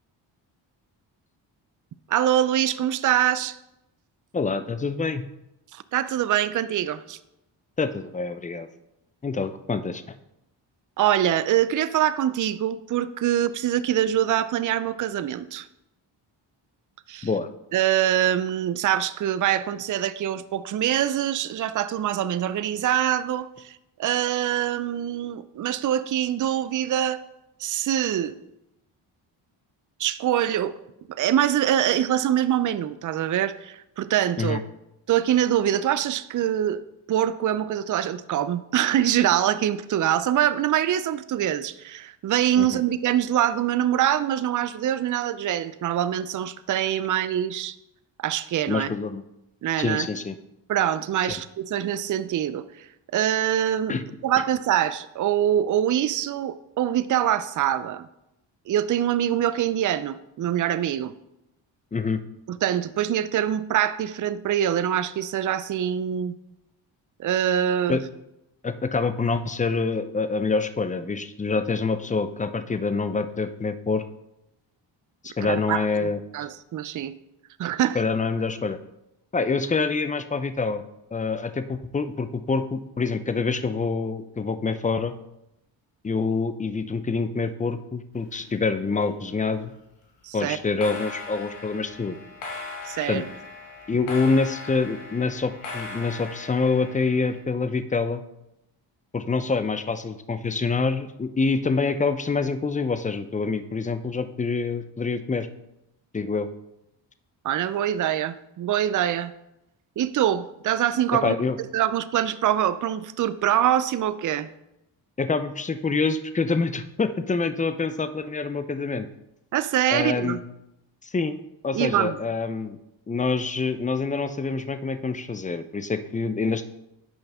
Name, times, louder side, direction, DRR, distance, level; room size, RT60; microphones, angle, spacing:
voice 1, 2.1-3.6 5.7-7.2 11.0-15.7 17.1-17.3 17.7-27.2 27.6-28.4 30.0-30.7 31.1-34.6 35.1-36.8 37.1-47.8 48.2-48.9 49.6-50.1 50.7-54.0 54.2-58.1 58.7-61.1 62.5-66.4 67.2-68.0 75.4-76.1 76.3-77.1 77.6-78.0 90.2-90.6 92.8-93.3 107.4-109.3 110.0-114.5 119.5-120.4 121.7-122.2, right 11 dB, 40° right, 14 dB, 0.5 m, -24 dB
voice 2, 4.3-5.2 7.8-8.7 9.2-10.1 17.2-17.5 34.4-34.6 42.6-42.8 48.7-49.2 49.8-50.3 51.3-51.4 53.9-54.0 61.9-62.2 67.9-68.0 68.6-74.0 75.2-76.2 77.9-78.8 79.3-80.8 81.1-85.1 86.0-89.7 90.3-92.2 93.1-93.2 93.9-98.2 99.1-105.5 106.1-106.5 111.2-111.6 115.2-119.1 119.9-120.4 121.0-121.4 121.6-122.8 123.1-126.6, left 4 dB, 15° left, 11 dB, 0.5 m, -26 dB
sound 1, 88.1-89.0 89.3-89.7 90.6-97.4, left 3 dB, 85° left, 1.4 m, -39 dB
8.1 x 5.3 x 3.5 m, 0.87 s
supercardioid pair, 55°, 50 cm